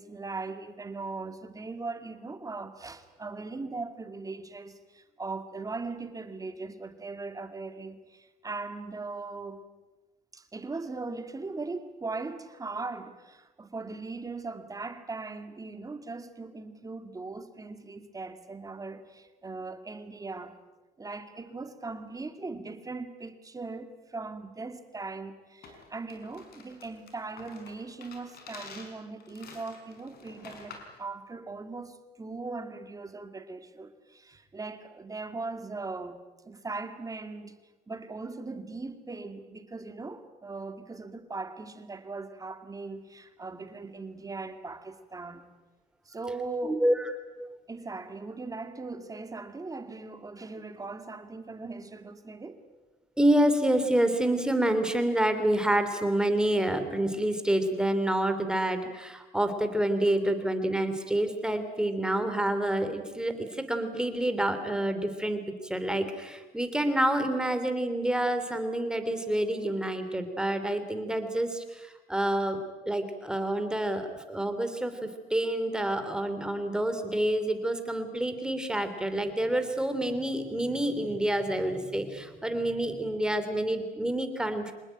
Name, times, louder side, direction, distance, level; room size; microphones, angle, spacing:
voice 1, 0.0-9.6 10.3-20.6 21.0-36.2 36.4-37.6 37.9-45.4 46.1-46.9 47.7-52.6, right 3 dB, 20° right, 2.2 m, -39 dB
sound 1, 25.6-31.0, left 4 dB, 65° left, 5.6 m, -49 dB
voice 2, 46.6-46.9 53.2-72.6 72.9-74.9 75.3-84.7, right 1 dB, 5° right, 3.1 m, -28 dB
25.5 x 20.0 x 9.1 m
cardioid pair, 110°, 17 cm